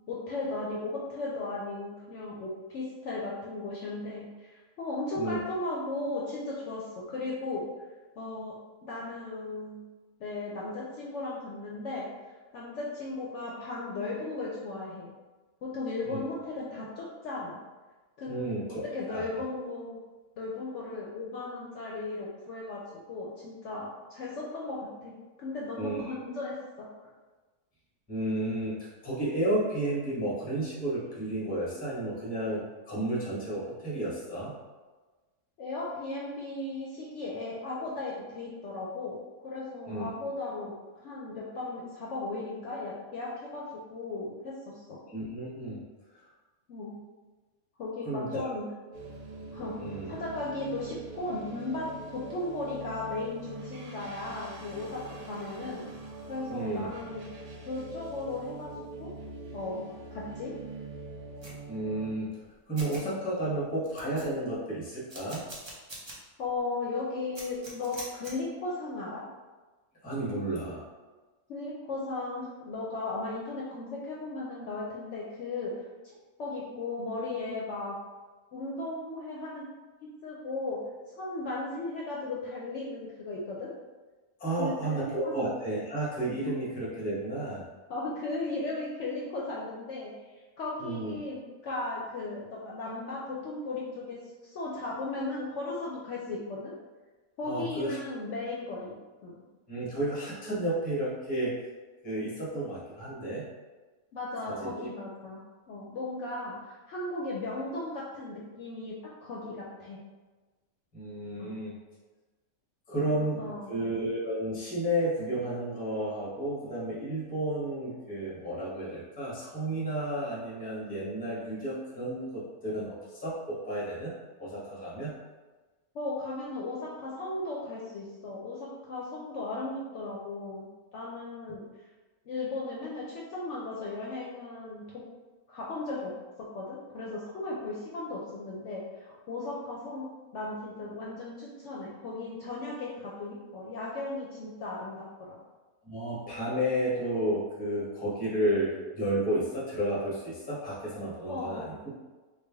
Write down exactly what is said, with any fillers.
모텔도 아니고 호텔도 아닌 그냥 오피스텔 같은 곳이었는데 어, 엄청 음, 깔끔하고 진짜 좋았어. 그리고 어, 나는 내 남자친구랑 갔는데 남자친구가 방 넓은 걸 좋아해. 보통 일본 음, 호텔은 다 좁잖아. 근데 음, 어떻게 좁다. 넓은 거, 넓은 거를 오만 원짜리로 구해가지고 진짜 잘 썼던 것 같아. 근데 너무 음, 건조했어. 음, 거기 에어비앤비 뭐 그런 식으로 빌린 거였어? 아니면 그냥 건물 전체가 호텔이었어? 에어비앤비 시기에 아고다에도 돼 있더라고. 그래서 음, 아고다로 한 몇 박, 사 박 오 일인가 예약해가지고 했었어. 음, 어, 거기가 그럼 너, 좀 어, 음, 찾아가기도 쉽고 눈밭 도톤보리가 메인 중심가야. 그 오사카 가면은. 그래서 음, 나는 그쪽으로 해가지고 어 갔지. 음, 그럼 오사카 가면 꼭 봐야 되는 것들 있을까? 어 여기 너 글리코상 알아? 아니, 몰라. 글리코상 너가 아마 인터넷 검색해보면은 나올 텐데 그 체육복 입고 머리에 막 운동회 하는 티 쓰고 선 만세 해가지고 달리는 그거 있거든? 아, 그 아, 나 본 것 글리코상 같아. 아, 그 이름이 그렇게 되구나. 어, 그 이름이 글리코상인데, 음, 거기가 그, 너가 남바 도톤보리 쪽에 숙소 잡으면은 걸어서도 갈 수 있거든? 거기 어, 그 있는 메인 거리. 응. 음, 저희가 하천 옆에 이렇게 그 있었던 것 같기도 한데, 맞아, 사진이. 거기 맞아. 어, 뭔가 한국의 명동 같은 느낌이 딱 거기 같아. 어, 음, 그럼 그래서, 그런 시내 구경하는 거하고, 그 다음에 일본 그 뭐라고 해야 될까? 성이나 아니면 옛날 유적 그런 것들은 없어? 꼭 봐야 되는? 오사카 가면? 어, 가면은 오사카 성도 갈 수 있어. 오사카 성도 아름답더라고. 나는 일본을 맨날 출장만 가서 여행은 도, 가본 적이 없었거든? 그래서 성을 볼 시간도 없었는데, 오사카 성, 난 진짜 완전 추천해. 거기 저녁에 가도 이뻐. 야경이 진짜 아름답더라고. 어, 밤에도 그 거기를 열고 있어? 들어가 볼 수 있어? 밖에서만 보는 건 어, 아니고?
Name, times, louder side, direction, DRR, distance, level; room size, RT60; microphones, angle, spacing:
voice 1, 0.1-7.6 8.2-8.5 8.8-9.9 10.2-12.1 12.5-15.1 15.6-17.6 18.2-18.4 18.9-20.0 20.4-22.8 23.1-27.1 35.6-39.2 39.4-40.7 41.0-43.6 43.9-45.0 46.7-47.0 47.8-48.6 49.5-49.8 50.1-55.0 55.3-55.8 56.3-57.2 57.6-58.7 59.0-59.1 59.5-59.8 60.1-60.5 66.4-69.2 71.5-75.7 76.4-77.9 78.5-79.6 80.2-80.8 81.2-83.7 84.6-85.3 87.9-90.1 90.6-96.7 97.4-99.0 99.2-99.3 104.1-105.4 105.7-109.0 109.2-110.0 111.4-111.6 113.1-113.9 125.9-131.7 132.3-135.0 135.5-136.1 136.4-140.1 140.3-145.4 151.3-151.8, left 2 dB, 65° left, -5 dB, 0.8 m, -36 dB
voice 2, 18.3-18.8 19.1-19.2 25.8-26.1 28.1-34.5 39.9-40.0 45.1-45.8 46.2-46.3 48.0-48.5 49.8-50.2 56.5-56.9 61.7-65.4 70.0-70.9 84.4-87.7 90.8-91.2 97.4-98.0 99.7-101.7 102.0-103.4 104.4-104.9 110.9-111.8 112.9-124.1 124.4-125.1 145.8-151.7, right 1 dB, 10° left, -6 dB, 0.6 m, -32 dB
sound 1, 48.9-62.1, right 3 dB, 75° right, 1.2 m, -44 dB
sound 2, 61.4-61.6 62.4-62.5 62.8-63.0 63.5-63.6 63.8-64.5 65.1-66.2 66.6-66.7 67.4-68.3, right 1 dB, 45° right, 0.3 m, -43 dB
3.3 x 2.3 x 3.4 m, 1.3 s
omnidirectional pair, 1.5 m